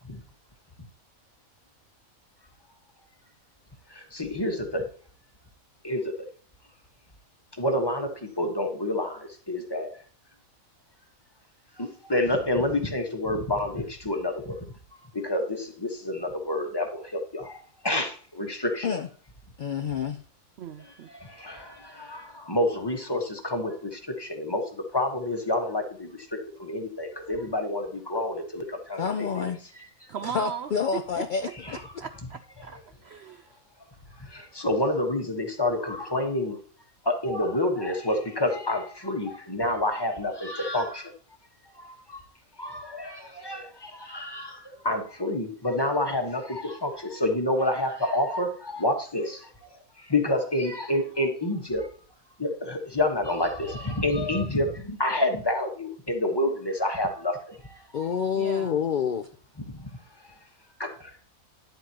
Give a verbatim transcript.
See, here's the thing. Here's the thing. What a lot of people don't realize is that, and, and let me change the word bondage to another word, because this is this is another word that will help y'all. Restriction. Mm-hmm. Mm-hmm. Most resources come with restriction, and most of the problem is y'all don't like to be restricted from anything because everybody want to be grown until it comes time to be business. Come on. Come on. So one of the reasons they started complaining uh, in the wilderness was because I'm free, now I have nothing to function. I'm free, but now I have nothing to function. So you know what I have to offer? Watch this. Because in, in, in Egypt, y'all not gonna like this. In Egypt, I had value. In the wilderness, I have nothing. Ooh. Yeah.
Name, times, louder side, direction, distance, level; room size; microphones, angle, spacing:
voice 1, 3.9-4.9 5.8-6.2 7.6-9.9 11.8-14.6 15.1-17.6 17.8-18.9 20.8-29.5 31.6-31.8 34.2-36.6 37.0-41.1 41.7-42.2 42.6-51.9 52.4-58.0 59.7-59.8 60.8-60.9, left 1 dB, 15° left, 1.3 m, -28 dB
voice 2, 19.6-20.2 29.0-29.6 30.2-31.5 57.9-59.3, left 7 dB, 75° left, 0.4 m, -28 dB
voice 3, 20.6-21.1 30.1-33.5 58.2-58.8, right 8 dB, 65° right, 0.6 m, -38 dB
10.5 x 7.7 x 2.9 m
omnidirectional pair, 1.5 m